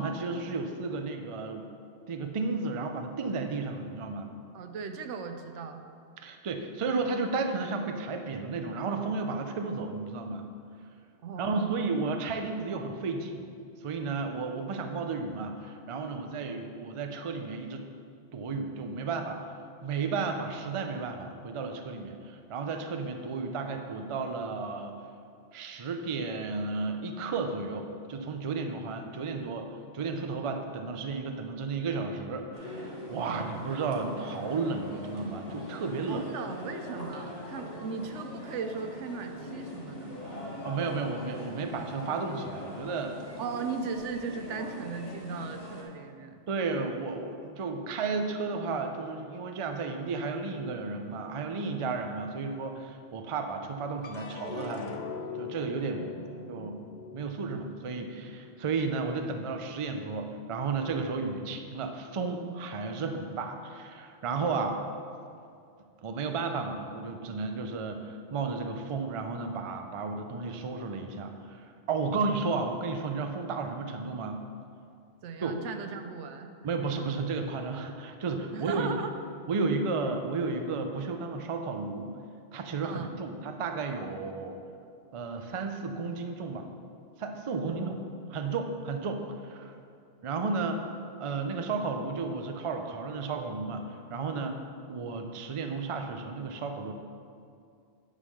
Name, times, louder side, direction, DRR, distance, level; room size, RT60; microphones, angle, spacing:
voice 1, 0.0-1.7 2.1-4.3 6.2-10.4 11.4-13.4 13.8-17.9 18.3-19.4 19.8-24.9 25.5-36.2 40.6-43.2 46.5-55.0 55.4-56.1 56.5-56.8 57.1-64.8 66.0-74.4 75.4-75.6 76.6-79.0 79.5-82.1 82.5-84.6 85.1-86.7 87.2-88.0 88.3-89.8 90.2-90.8 91.2-94.6 94.9-96.9, right 4 dB, 40° right, 5 dB, 0.5 m, -33 dB
voice 2, 4.5-5.8 11.2-11.9 33.2-33.7 36.1-40.4 43.4-46.4 55.9-56.7 75.2-76.5 78.5-79.1 82.8-83.2 87.5-88.0, right 5 dB, 90° right, 6 dB, 1.0 m, -38 dB
sound 1, 32.5-45.8, left 1 dB, 30° left, 1.4 m, -42 dB
sound 2, 54.0-60.5 60.9-61.6, left 4 dB, 50° left, 0.7 m, -43 dB
9.8 x 3.7 x 6.3 m, 2.4 s
omnidirectional pair, 1.2 m